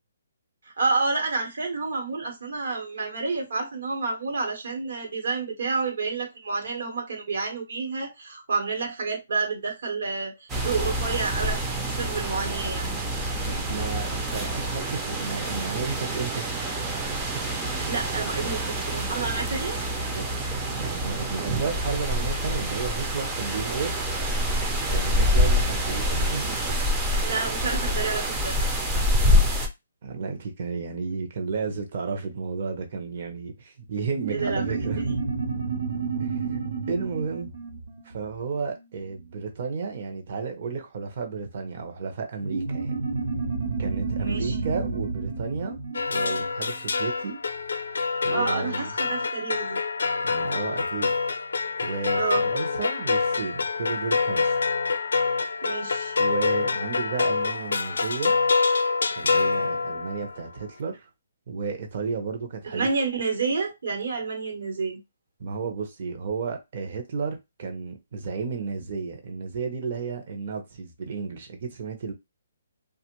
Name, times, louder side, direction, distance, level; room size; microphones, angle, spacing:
voice 1, 0.8-12.9 17.9-19.8 27.2-28.6 34.3-34.6 44.2-44.5 48.3-49.8 52.1-52.4 55.6-56.2 62.7-65.0, right 4 dB, 70° right, 1.2 m, -29 dB
sound 1, 10.5-29.7, equal, 10° right, 0.4 m, -26 dB
voice 2, 13.5-16.4 20.1-20.2 20.5-24.1 24.9-26.8 30.0-35.2 36.2-37.5 38.0-42.9 43.8-45.8 46.1-47.4 48.2-48.9 50.2-51.1 51.8-54.6 56.2-58.3 59.2-61.1 61.5-62.9 65.4-72.1, right 5 dB, 45° right, 0.8 m, -33 dB
sound 2, 34.1-39.1 42.4-47.3, right 4 dB, 90° right, 1.0 m, -31 dB
sound 3, 45.9-60.4, left 4 dB, 85° left, 0.4 m, -26 dB
2.6 x 2.4 x 3.0 m
hypercardioid pair, 165°, 0 cm